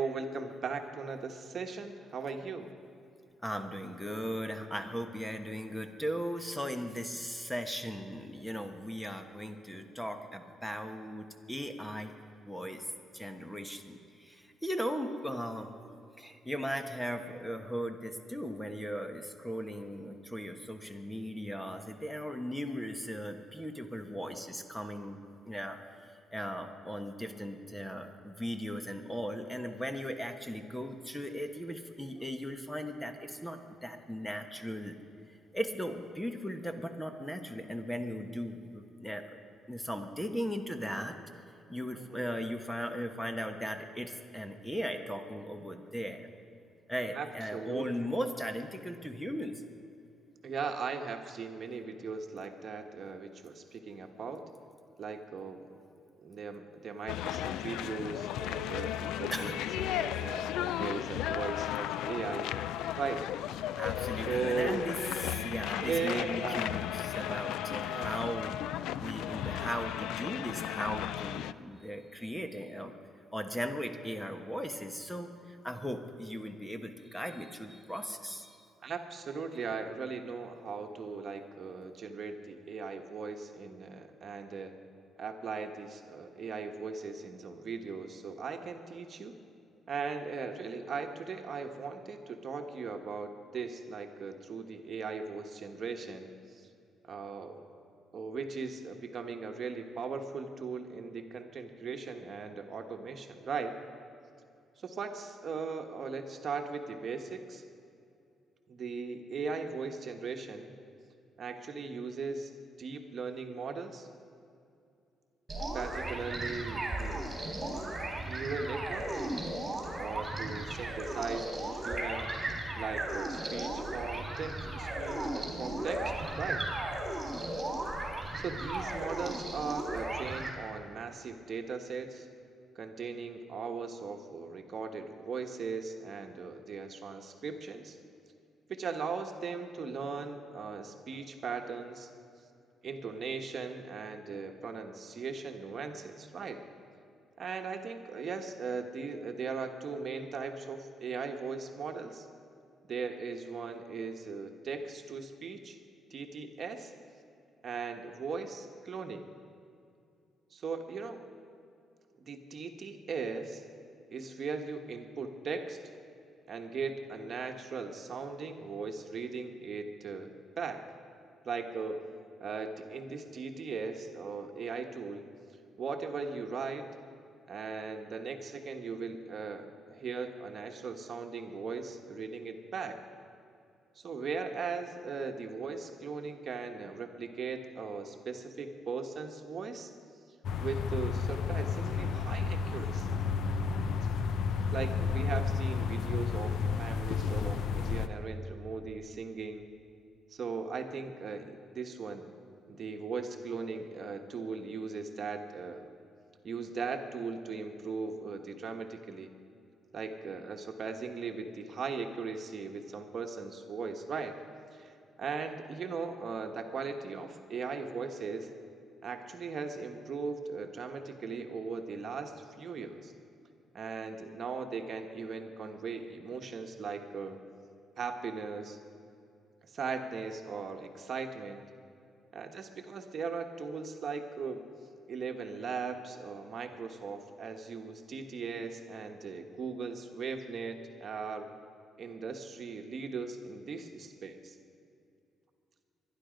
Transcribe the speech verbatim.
welcome back to another session. How are you? I'm doing good. I hope you are doing good too. So, in this session, you know, we are going to talk about A I voice generation. You know, uh, you might have uh, heard this too when you're scrolling through your social media. So there are numerous uh, beautiful voices coming. Yeah, uh, on different uh, videos and all, and when you actually go through it, you will f- y- you will find that it's not that natural. It's though beautiful but not natural, and when you do uh, some digging into that, you will uh, you find, uh, find out that it's an A I talking over there, uh, uh, Absolutely. almost identical to humans. Yeah, I have seen many videos like that, uh, which you are speaking about. Like uh, there, there might be some videos where people make saying that there is a voice of A I, right? Absolutely, man. And So, this, yeah, this made me uh, curious about uh, how we, how to do this, how to uh, create a, um, or generate A I voices. So I hope you will be able to guide me through the process. Absolutely, I really know how to like uh, generate the A I voice in uh, and uh, apply these uh, A I voices in some videos. So I can teach you. And uh, really, I today I wanted to talk you about this like uh, through the A I voice generation, uh, which is uh, becoming a really powerful tool in the content creation and automation, right? So first, uh, uh, let's start with the basics. The A I voice generation actually uses deep learning models, particularly the neural networks, uh, to synthesize the human like uh, speech from text, speech uh, from text, right? So these models are uh, trained on massive data sets containing hours of uh, recorded voices and uh, their transcriptions, which allows them to learn uh, speech patterns, intonation, and uh, pronunciation nuances, right? And I think, uh, yes, uh, the, uh, there are two main types of A I voice models. There is one is uh, text to speech, T T S, and voice cloning. So, you know, the T T S is where you input text and get a natural sounding voice reading it uh, back. Like uh, uh, t- in this T T S uh, A I tool, whatever you write, and the next second you will uh, hear a natural sounding voice reading it back. So, whereas uh, the voice cloning can uh, replicate a specific person's voice with uh, surprisingly high accuracy. Like we have seen videos of Prime Minister of India Narendra Modi singing. So I think uh, this one, the voice cloning uh, tool uses that uh, use that tool to improve uh, the dramatically, like uh, uh, surprisingly with the high accuracy with some person's voice, right? And you know, uh, the quality of A I voices actually has improved uh, dramatically over the last few years. And now they can even convey emotions like uh, happiness, sadness, or excitement. Uh, just because there are tools like uh, Eleven Labs, uh, Microsoft Azure's T T S, and uh, Google's WaveNet are industry leaders in this space.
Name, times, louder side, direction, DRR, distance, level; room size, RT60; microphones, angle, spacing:
voice 1, 0.0-2.7 41.9-42.3 47.1-47.3 47.5-47.9 50.4-54.4 55.0-55.7 56.2-62.5 63.0-63.3 64.3-64.9 65.8-66.7 67.8-68.1 78.8-84.7 85.2-89.3 89.9-96.3 96.5-96.7 97.1-97.7 98.1-103.7 104.8-107.6 108.7-110.7 111.4-112.5 112.8-114.1 115.7-117.3 118.2-119.3 119.9-122.3 122.7-126.6 128.4-132.3 132.7-138.0 138.7-142.1 142.8-146.6 147.4-152.3 152.9-155.8 156.1-156.9 157.6-159.3 160.5-161.2 162.2-163.6 164.1-165.8 166.5-170.9 171.4-172.0 172.4-175.2 175.8-176.9 177.5-183.0 183.9-189.9 190.6-193.2 194.7-199.7 200.3-202.3 202.7-205.8 206.4-209.3 209.9-214.3 214.7-218.5 219.0-223.1 223.7-227.4 228.0-228.8 229.7-231.6 232.3-234.6 235.1-241.5 242.0-244.5, right 5 dB, 50° right, 5 dB, 1.2 m, -38 dB
voice 2, 3.4-12.1 12.4-15.7 16.2-25.2 25.4-25.8 26.3-34.9 35.3-39.4 39.7-41.2 41.7-46.2 46.9-49.6 59.3-59.6 63.8-68.6 69.0-72.9 73.3-78.7, equal, 5° left, 6 dB, 1.2 m, -38 dB
sound 1, 57.1-71.5, left 11 dB, 90° left, 0.3 m, -35 dB
sound 2, 115.5-130.5, right 1 dB, 25° right, 3.9 m, -36 dB
sound 3, 190.4-198.1, left 5 dB, 75° left, 0.7 m, -31 dB
23.5 x 10.5 x 5.2 m, 2.5 s
cardioid pair, 90°, 0 cm